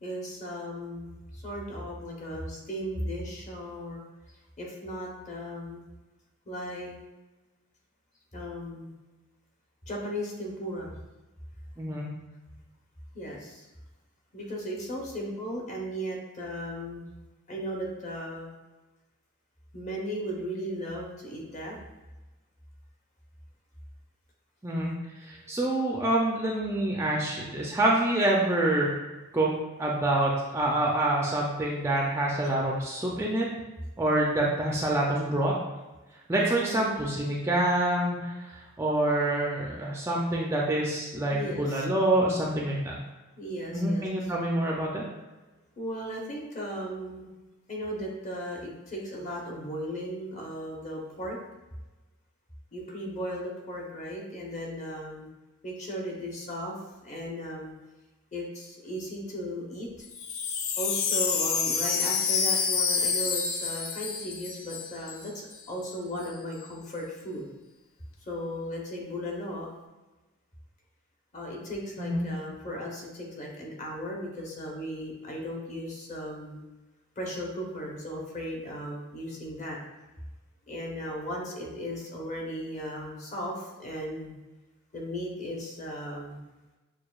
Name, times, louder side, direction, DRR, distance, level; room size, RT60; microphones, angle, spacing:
voice 1, 0.0-4.0 4.6-5.8 6.5-6.9 8.3-8.9 9.9-10.9 13.1-13.6 14.3-17.1 17.5-18.5 19.7-21.8 36.4-36.9 41.3-41.8 43.4-44.1 45.8-47.3 47.7-51.4 52.7-55.3 55.6-56.8 57.0-57.7 58.3-59.9 60.8-67.5 68.3-69.7 71.3-76.6 77.2-79.8 80.7-84.3 84.9-86.4, equal, 35° left, -2 dB, 0.8 m, -36 dB
voice 2, 11.8-12.2 24.6-24.9 25.2-28.9 29.3-33.5 34.0-35.6 36.3-43.0 43.7-45.0 72.0-72.3, right 1 dB, 15° right, -3 dB, 0.4 m, -26 dB
Wind chime, 60.0-65.3 65.5-65.6 65.8-66.3, left 6 dB, 70° left, 0.4 m, -28 dB
6.6 x 2.2 x 2.3 m, 1.1 s
head